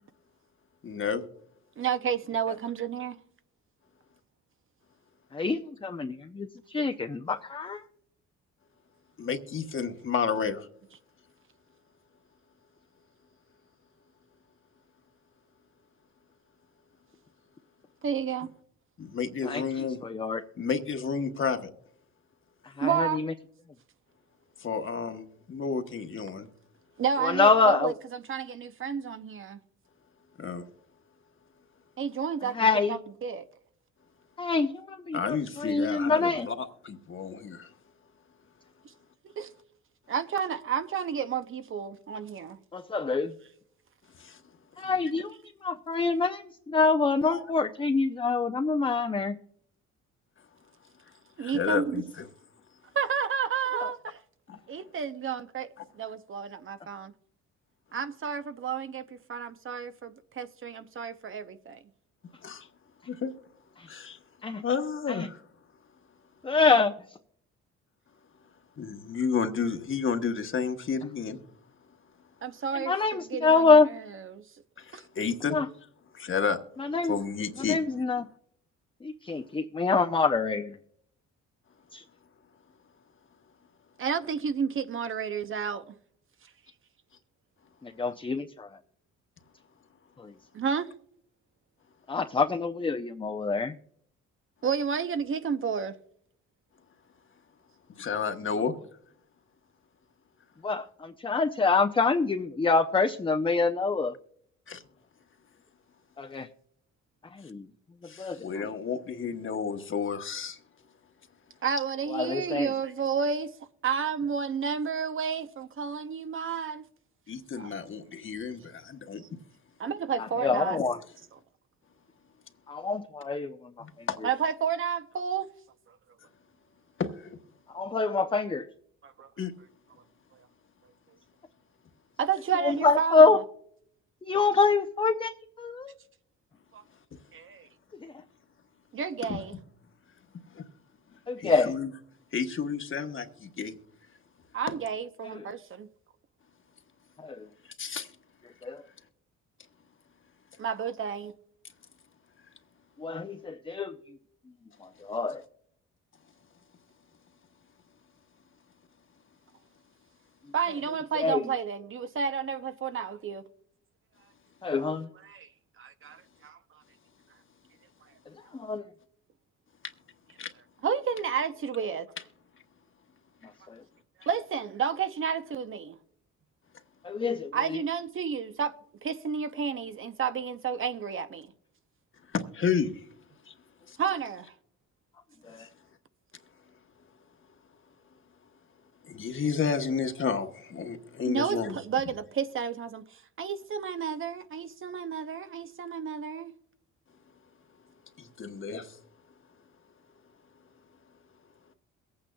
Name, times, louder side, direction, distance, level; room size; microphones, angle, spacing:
voice 1, 0.8-1.2 9.2-10.7 19.0-20.0 20.6-21.7 24.6-26.5 30.4-30.7 35.1-37.7 44.2-44.4 44.8-44.9 47.3-47.4 51.4-52.3 54.5-54.6 62.4-62.7 63.1-63.3 63.9-64.2 64.6-65.4 68.8-71.4 74.8-75.6 76.1-76.6 77.1-77.8 98.0-98.7 104.7-104.8 108.1-110.6 117.3-119.2 120.7-120.8 123.8-124.2 127.0-127.4 129.4-129.5 139.2-139.4 140.5-140.6 141.1-141.9 142.3-143.8 147.8-148.1 170.4-170.5 182.3-182.9 183.5-183.6 183.9-184.0 185.6-185.7 189.0-191.8 198.2-199.0, left 6 dB, 40° left, 1.0 m, -31 dB
voice 2, 1.8-3.2 18.0-18.5 22.8-23.2 27.0-29.6 32.0-33.4 39.4-39.5 40.1-42.6 51.4-52.0 52.9-54.2 54.7-55.7 55.9-57.1 57.9-61.8 72.4-72.9 73.3-74.4 74.9-75.0 84.0-86.0 90.5-90.9 94.6-96.0 111.6-113.5 113.8-116.8 117.5-117.7 119.8-120.8 124.2-125.5 129.0-129.3 132.2-133.2 136.7-136.8 137.3-137.7 138.9-139.5 144.5-145.9 150.6-151.3 160.5-163.4 165.2-165.5 165.8-166.6 170.8-172.1 174.3-176.0 177.5-178.8 179.0-181.5 184.0-184.5 191.3-196.5, right 7 dB, 45° right, 0.6 m, -31 dB
voice 3, 5.3-7.8 19.4-20.4 22.8-23.3 27.2-27.9 32.5-33.0 34.4-36.5 42.7-43.3 44.8-45.3 45.6-49.3 63.8-63.9 64.4-64.6 65.1-65.3 66.4-66.9 72.7-73.9 75.5-75.7 76.8-77.2 77.6-78.3 79.0-80.8 81.9-82.0 87.8-88.7 90.2-90.3 92.1-93.7 100.6-104.1 106.2-106.5 107.3-107.7 108.2-108.7 112.1-112.7 120.4-121.0 122.7-123.6 127.7-128.7 132.6-133.4 134.2-135.3 135.6-135.9 138.0-138.1 141.3-141.7 147.2-147.5 148.6-148.8 153.0-153.9 154.8-155.4 161.2-161.4 164.6-165.1 168.5-168.8 173.7-173.8 177.0-177.8 185.5-185.7, left 4 dB, 15° left, 0.5 m, -26 dB
22.5 x 8.6 x 2.3 m
cardioid pair, 90°, 30 cm